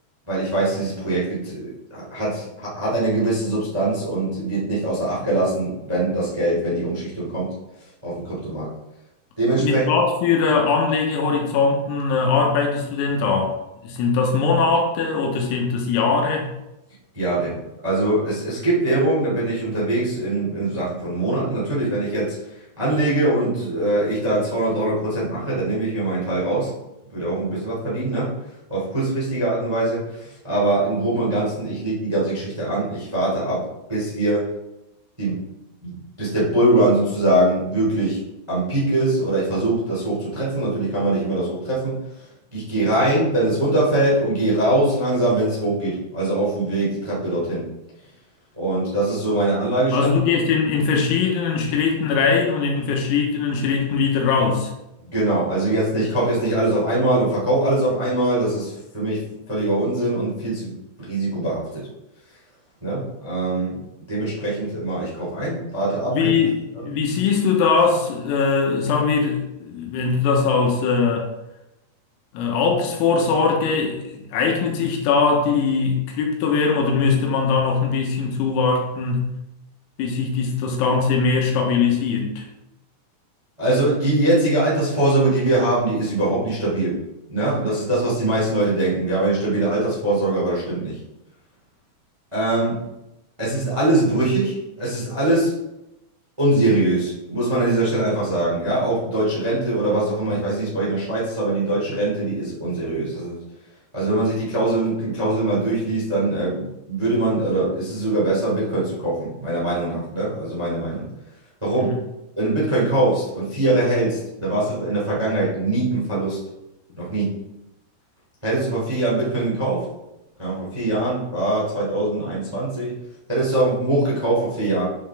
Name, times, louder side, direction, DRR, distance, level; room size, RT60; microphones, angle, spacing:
voice 1, 0.3-7.5 8.0-8.7 9.4-9.8 17.1-26.7 27.1-28.3 28.7-34.5 35.2-35.4 35.8-38.2 38.5-42.0 42.5-47.7 48.5-50.0 55.0-61.9 62.8-63.8 64.1-66.3 66.7-66.9 83.6-87.0 87.3-91.0 92.3-92.9 93.4-95.5 96.4-103.4 103.9-111.1 111.6-112.0 112.3-116.4 116.9-117.3 118.4-119.9 120.4-123.0 123.3-124.8, right 2 dB, 10° right, -7 dB, 1.7 m, -22 dB
voice 2, 9.6-13.5 13.8-16.5 49.9-54.7 66.0-71.3 72.3-79.3 80.0-82.5 111.8-111.9, left 5 dB, 90° left, 1 dB, 4.1 m, -21 dB
11.0 x 5.7 x 3.8 m, 0.93 s
omnidirectional pair, 6.0 m